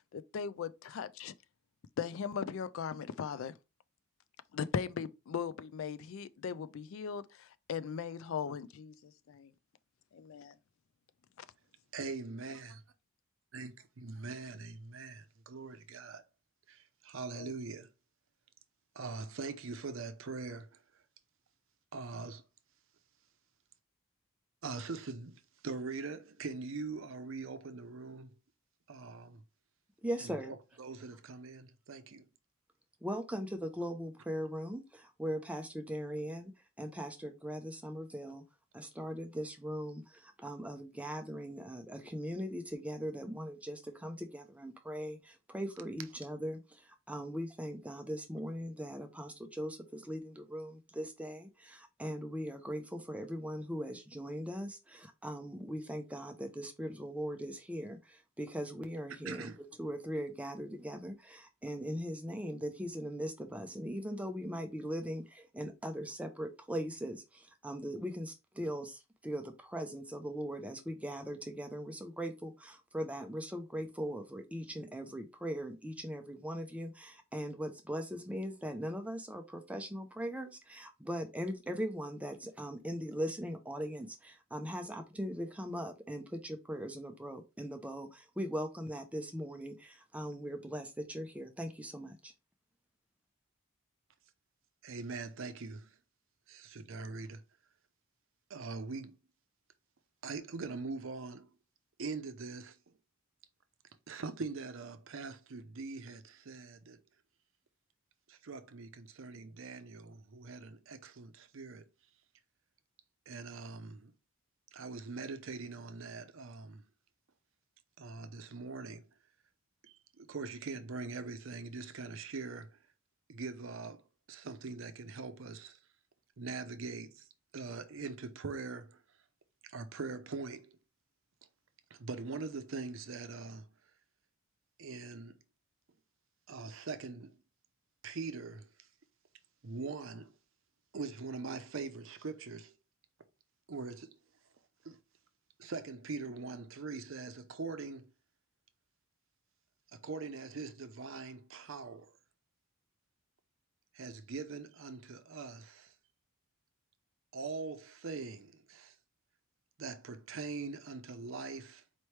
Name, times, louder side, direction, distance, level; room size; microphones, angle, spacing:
voice 1, 0.1-1.3 2.0-3.5 4.5-9.5 10.1-10.5 17.4-17.5, left 6 dB, 65° left, 0.3 m, -38 dB
voice 2, 11.9-12.8 13.5-16.2 16.7-17.9 18.9-20.8 21.9-22.4 24.6-28.3 28.9-29.4 30.2-32.3 59.2-59.6 94.8-96.0 96.5-97.4 98.5-99.2 100.2-101.5 102.0-102.8 104.1-107.0 108.3-111.9 113.3-114.1 114.7-116.8 118.0-119.1 119.8-122.8 123.3-124.0 124.3-125.8 126.4-127.3 127.5-129.0 129.7-130.8 131.9-133.7 134.8-135.4 136.5-137.3 138.0-138.9 139.6-140.3 140.9-142.8 143.7-144.1 144.8-145.0 145.6-148.1 149.9-152.1 153.9-155.9 157.3-159.0 159.8-161.8, right 4 dB, 65° right, 0.6 m, -42 dB
voice 3, 30.0-30.5 33.0-36.5 36.8-38.4 38.7-59.5 59.8-92.3, equal, 5° right, 0.5 m, -40 dB
4.3 x 3.1 x 3.2 m
head